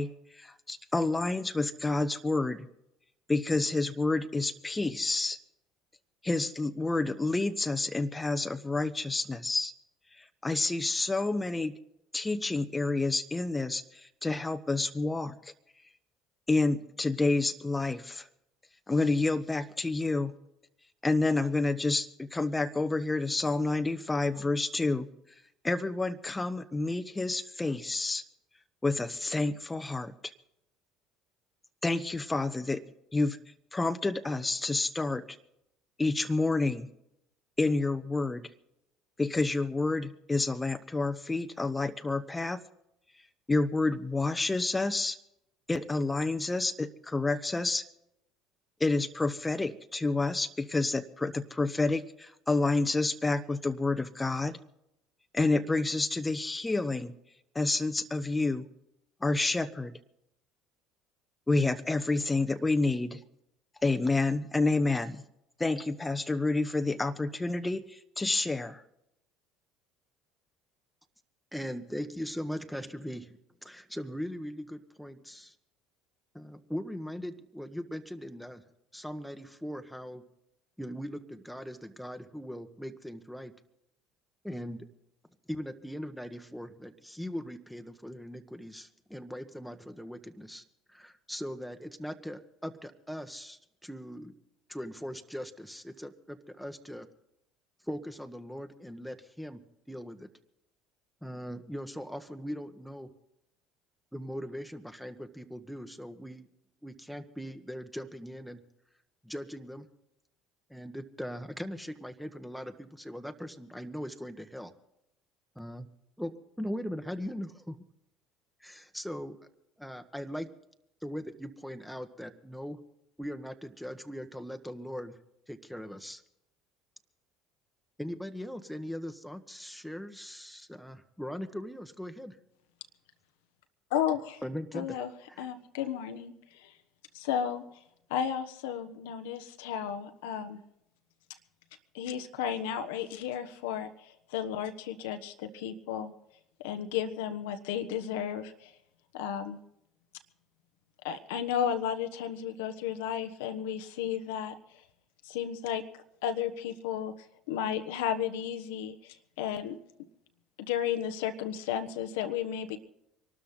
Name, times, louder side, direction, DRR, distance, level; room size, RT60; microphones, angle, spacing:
voice 1, 0.0-2.7 3.3-5.4 6.2-9.7 10.1-11.7 12.1-15.5 16.5-18.3 18.9-20.3 21.0-25.1 25.6-28.2 28.8-30.1 31.8-32.8 33.1-33.4 33.7-35.4 36.0-36.9 37.6-38.5 39.2-42.6 43.5-45.2 45.7-47.8 48.8-54.6 55.3-57.1 57.5-58.7 59.2-59.9 61.5-63.2 63.8-65.2 65.6-68.8, left 3 dB, 15° left, 8 dB, 1.1 m, -29 dB
voice 2, 71.5-75.5 76.3-78.6 78.9-80.2 80.8-83.5 84.4-84.9 85.5-90.6 90.9-94.3 94.7-97.1 97.8-99.6 99.9-100.3 101.2-103.1 104.1-106.5 106.8-108.6 109.2-109.9 110.7-114.7 115.5-115.9 116.2-117.8 118.6-119.4 119.8-120.5 121.0-122.8 123.2-125.2 125.5-126.2 128.0-132.4 134.4-135.0 135.3-135.4, equal, ahead, 7 dB, 1.6 m, -40 dB
voice 3, 133.9-134.4 134.7-135.1 135.4-136.7 137.1-137.6 138.1-140.6 141.9-146.1 146.6-148.7 149.1-149.6 151.0-154.5 155.2-155.8 156.2-157.1 157.5-159.8 160.6-162.8, left 9 dB, 75° left, 8 dB, 1.2 m, -33 dB
24.5 x 13.0 x 4.0 m, 0.80 s
hypercardioid pair, 60°, 0 cm